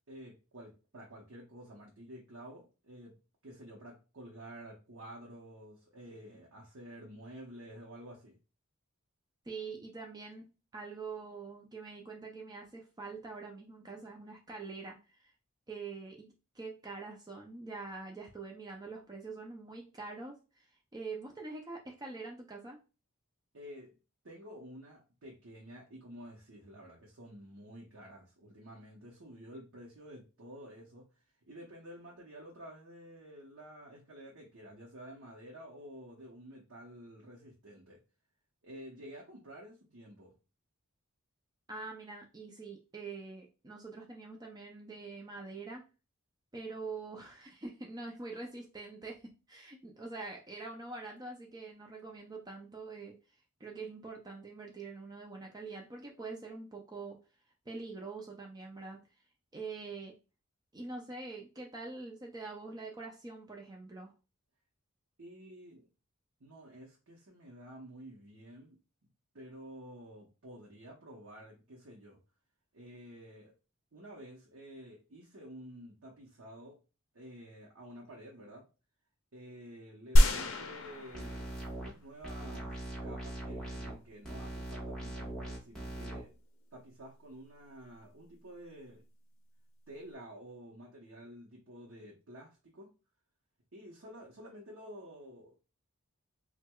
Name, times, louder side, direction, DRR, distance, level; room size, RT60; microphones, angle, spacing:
voice 1, 0.1-3.1 3.4-8.4 23.5-23.9 24.2-31.0 31.5-38.0 38.6-40.3 65.2-65.9 66.4-68.8 69.3-72.2 72.7-73.5 73.9-76.8 77.1-78.6 79.3-86.3 86.7-89.0 89.9-92.9 93.7-95.5, equal, 60° right, -4 dB, 0.9 m, -50 dB
voice 2, 9.5-15.3 15.7-16.3 16.5-22.8 41.7-45.8 46.5-53.2 53.6-57.2 57.7-59.0 59.5-60.1 60.7-64.1, right 3 dB, 20° right, 0 dB, 0.4 m, -44 dB
sound 1, 80.2-81.9 82.4-82.5, equal, 60° left, 0.6 m, -26 dB
sound 2, 81.1-81.9 82.2-83.9 84.2-86.2, right 1 dB, 5° left, 1.0 m, -41 dB
4.5 x 2.2 x 2.2 m, 0.32 s
head